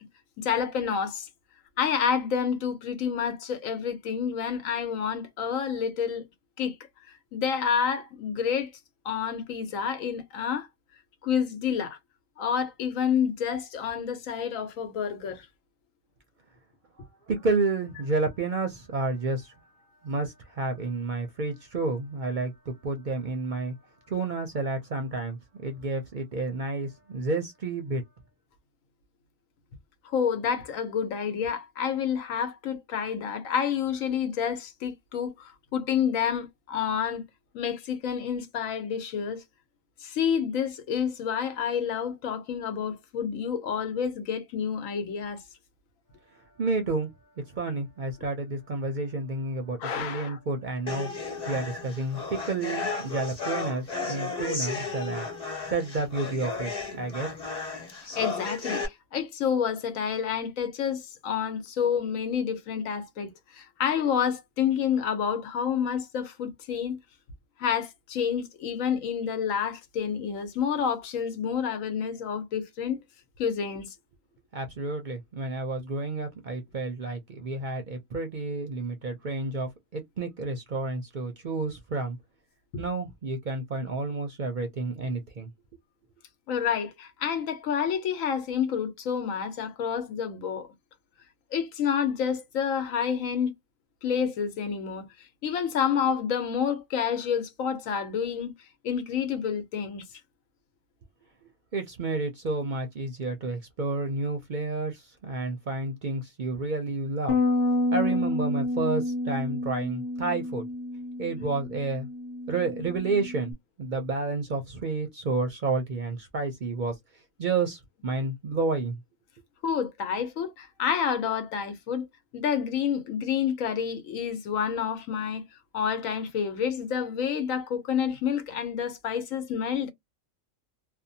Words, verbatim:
Jalapenos. I add them to pretty much everything when I want a little kick. They are great on pizza in a quesadilla or even just on the side of a burger. Pickle jalapenos are just must have in my fridge too. I like to put them in my tuna salad sometimes. It gives it a nice zesty bit. Oh, that's a good idea. I will have to try that. I usually just stick to putting them on Mexican inspired dishes. See, this is why I love talking about food. You always get new ideas. Me too. It's funny. I started this conversation thinking about Italian food and now we are discussing pickle jalapenos in tuna salad. That's the beauty of it, I guess. Exactly. It's so versatile and touches on so many different aspects. I was thinking about how much the food scene has changed even in the last ten years. More options, more awareness of different cuisines. Absolutely. When I was growing up, I felt like we had a pretty limited range of ethnic restaurants to choose from. Now you can find almost everything, anything. Right. And the quality has improved so much across the board. It's not just the high end places anymore. Even some of the more casual spots are doing incredible things. It's made it so much easier to explore new flavors and find things you really love. I remember my first time trying Thai food. It was a re- revelation. The balance of sweet, sour, salty, and spicy was just mind blowing. Oh, Thai food? I adore Thai food. The green green curry is one of my all-time favorites. The way the coconut milk and the spices melt.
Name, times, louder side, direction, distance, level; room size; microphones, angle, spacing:
voice 1, 0.4-1.3 1.8-6.2 6.6-6.8 7.1-8.7 9.0-10.7 11.2-12.0 12.4-15.5 30.0-37.2 37.5-39.4 40.0-45.4 49.8-50.4 58.2-67.0 67.6-73.0 73.4-73.9 82.7-82.8 86.5-90.7 91.5-93.5 94.0-98.5 98.8-100.0 119.6-122.1 122.3-125.4 125.7-129.9, left 7 dB, 90° left, 1.1 m, -29 dB
voice 2, 17.3-19.6 20.0-23.8 24.1-28.0 46.3-47.1 47.4-51.1 51.5-55.3 55.7-57.3 74.5-82.2 82.8-85.5 101.7-107.4 107.9-110.7 111.2-112.1 112.5-113.5 113.8-116.9 117.4-119.0, right 3 dB, 50° right, 0.6 m, -30 dB
sound 1, 50.9-58.9, left 4 dB, 35° left, 1.1 m, -34 dB
Bass guitar, 107.3-113.5, left 2 dB, 60° left, 0.5 m, -29 dB
2.6 x 2.1 x 2.6 m
omnidirectional pair, 1.3 m